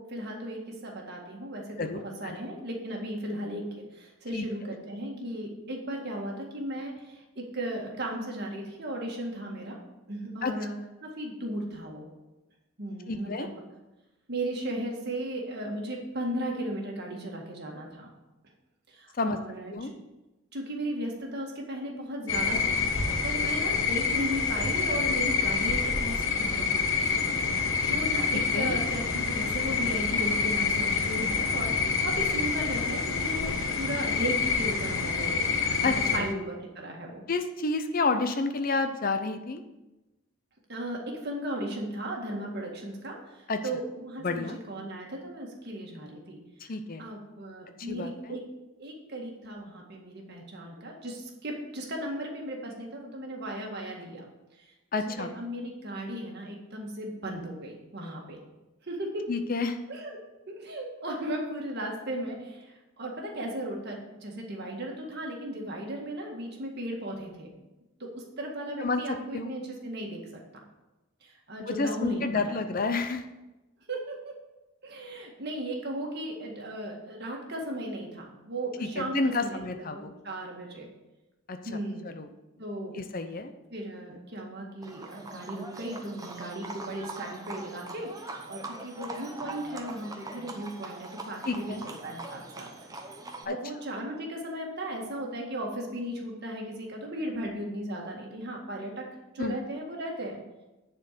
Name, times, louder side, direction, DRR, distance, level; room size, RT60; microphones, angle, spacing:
voice 1, 0.0-3.8 4.2-6.9 7.4-9.8 10.1-10.7 11.0-12.0 12.8-13.5 14.3-18.1 19.2-19.7 20.5-22.8 23.2-27.2 27.9-31.7 32.0-33.5 33.8-37.2 40.7-43.2 43.6-46.4 47.0-48.4 48.8-54.3 55.2-58.4 58.9-59.2 59.9-60.2 60.6-62.4 63.0-67.5 68.0-68.1 68.4-70.2 71.5-72.6 73.9-74.3 74.8-79.9 80.2-80.9 81.7-82.0 82.6-82.9 83.7-88.1 88.5-92.7 93.4-99.0 99.4-100.4, right 1 dB, 50° right, 0 dB, 1.9 m, -36 dB
voice 2, 1.8-2.4 4.3-4.5 10.4-10.5 13.1-13.5 19.2-19.4 19.7-19.9 28.3-28.8 35.8-36.3 37.3-39.6 43.5-43.6 44.2-44.6 46.6-47.1 47.8-48.4 54.9-55.3 59.3-59.8 68.8-69.5 71.7-73.2 78.8-80.1 81.5-81.6 82.0-82.3 82.9-83.5 91.4-91.8 93.5-93.6 99.4-99.6, left 3 dB, 40° left, 7 dB, 0.6 m, -30 dB
sound 1, 22.3-36.2, left 5 dB, 60° left, 1.2 m, -27 dB
sound 2, 27.0-36.3, left 3 dB, 85° left, 0.7 m, -40 dB
Livestock farm animals working animals, 84.8-93.4, right 2 dB, 15° right, 0.8 m, -42 dB
10.5 x 4.5 x 6.8 m, 1.0 s
head